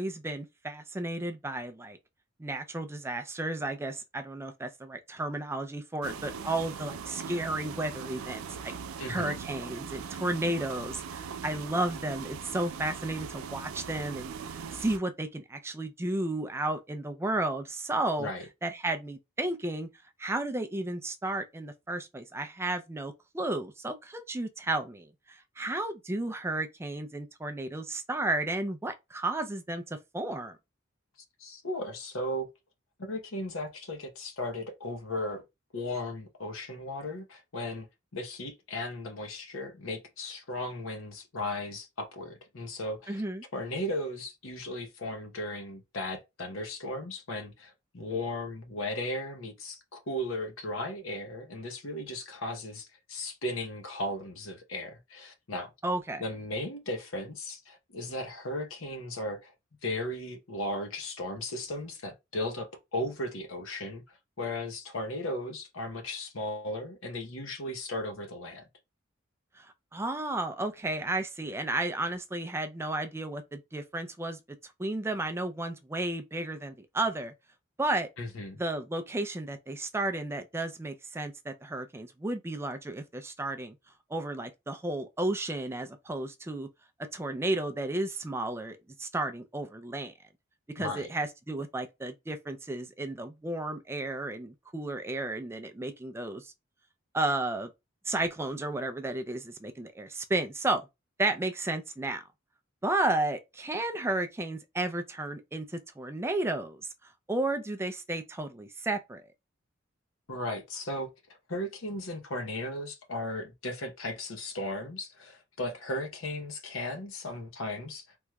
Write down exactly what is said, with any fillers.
always been fascinated by like natural disasters. I guess I don't know if that's the right terminology for it, but all of the like scary weather events like Mhm. hurricanes and tornadoes. I love them. It's so fascinating to watch them and see what they can actually do out in the world. So Right. that had me thinking, how do they even start in the first place? I have no clue. So could you tell me, how do hurricanes and tornadoes start and what causes them to form? Sure. So hurricanes actually get started over warm ocean water when the heat and the moisture make strong winds rise upward. And so Mhm. tornadoes usually form during bad thunderstorms when warm, wet air meets cooler, dry air, and this really just causes spinning columns of air. Now, the Okay. main difference is that hurricanes are very large storm systems that build up over the ocean, whereas tornadoes are much smaller and they usually start over the land. Oh, okay, I see. And I honestly had no idea what the difference was between them. I know one's way bigger than the other, but hmm the location that they start in, that does make sense that the hurricanes would be larger if they're starting over like the whole ocean as opposed to a tornado that is smaller starting over land because it Right. has to do with like the differences in the warm air and cooler air and then it making those uh cyclones or whatever that it is is making the air spin. So that makes sense now. But can hurricanes ever turn into tornadoes or do they stay totally separate? Right. So hurricanes and tornadoes are different types of storms, but hurricanes can sometimes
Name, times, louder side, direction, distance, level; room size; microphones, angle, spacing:
voice 1, 0.0-2.0 2.4-8.7 9.1-18.3 18.6-19.9 20.2-30.6 43.1-43.4 55.8-56.2 69.6-74.4 74.8-77.3 77.8-78.1 78.6-83.7 84.1-86.7 87.1-90.1 90.8-96.5 97.1-97.7 98.1-100.8 101.2-102.2 102.8-109.2, right 2 dB, 10° right, 0.3 m, -33 dB
sound 1, 6.0-15.0, right 6 dB, 90° right, 0.4 m, -40 dB
voice 2, 9.0-9.4 18.2-18.4 31.4-32.5 33.0-35.4 35.7-37.9 38.1-43.2 43.5-55.7 56.2-59.5 59.8-68.6 78.2-78.6 90.8-91.1 110.3-111.1 111.5-118.1, left 1 dB, 75° left, 0.9 m, -36 dB
3.5 x 3.0 x 2.2 m
head